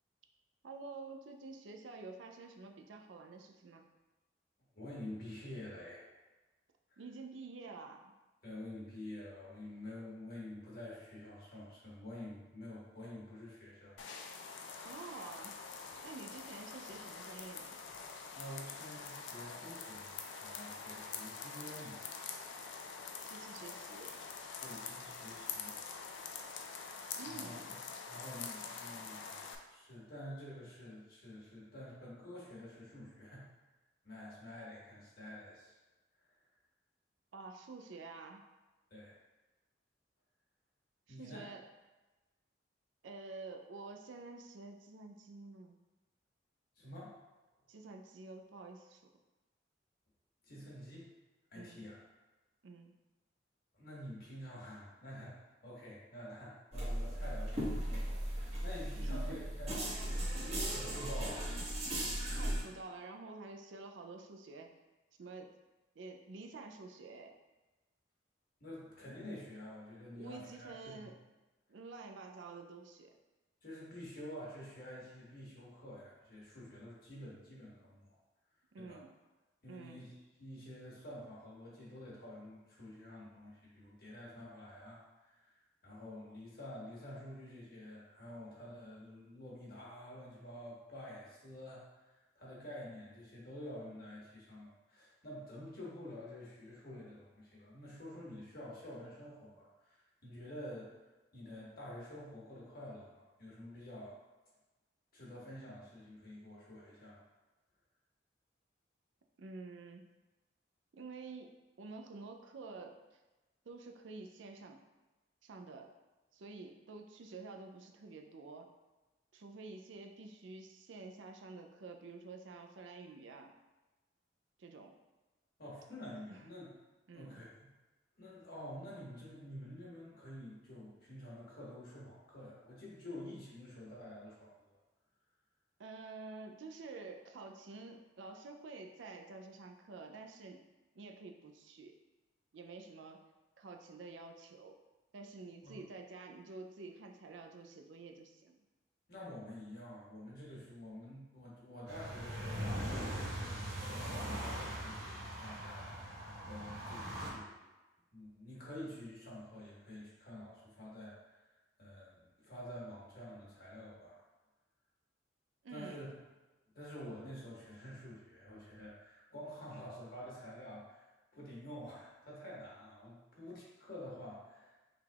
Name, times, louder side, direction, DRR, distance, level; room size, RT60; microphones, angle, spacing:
voice 1, 0.6-3.8 7.0-8.1 14.8-15.6 16.0-17.8 23.2-24.2 27.2-27.7 37.3-38.5 41.1-41.7 43.0-45.8 47.7-49.0 51.5-51.9 52.6-52.9 58.9-59.5 62.3-64.7 65.2-65.5 66.0-67.4 70.1-71.2 71.7-73.2 78.7-79.1 79.7-80.0 109.4-110.2 110.9-113.2 113.7-114.8 115.4-115.9 116.3-118.7 119.3-123.5 124.6-125.0 126.3-126.5 127.1-127.4 135.8-140.6 140.9-142.0 142.5-143.2 143.6-144.8 145.1-148.5 165.6-166.0, right 3 dB, 80° right, 4 dB, 0.4 m, -49 dB
voice 2, 4.7-6.1 6.9-7.0 8.4-14.7 18.3-22.0 24.6-25.7 27.2-27.6 28.1-29.4 29.7-33.4 34.0-35.7 38.9-39.2 41.1-41.5 46.8-47.1 50.4-51.1 51.5-52.0 53.7-55.4 55.6-60.2 60.6-61.6 68.6-71.1 73.6-78.2 78.7-79.0 79.6-80.1 80.4-85.5 85.8-91.8 92.3-100.9 101.3-104.1 105.1-107.2 125.6-126.7 127.1-127.7 128.2-134.8 145.6-145.8 149.1-153.2 153.6-157.6 158.1-161.4 161.8-164.2 165.7-166.1 166.7-174.7, left 1 dB, 55° left, -5 dB, 1.3 m, -49 dB
sound 1, 14.0-29.6, left 5 dB, 75° left, 0.4 m, -46 dB
sound 2, 56.7-62.6, right 1 dB, 35° right, 1.4 m, -37 dB
sound 3, 151.9-157.3, equal, 55° right, 1.0 m, -41 dB
5.6 x 3.4 x 2.3 m, 1.1 s
head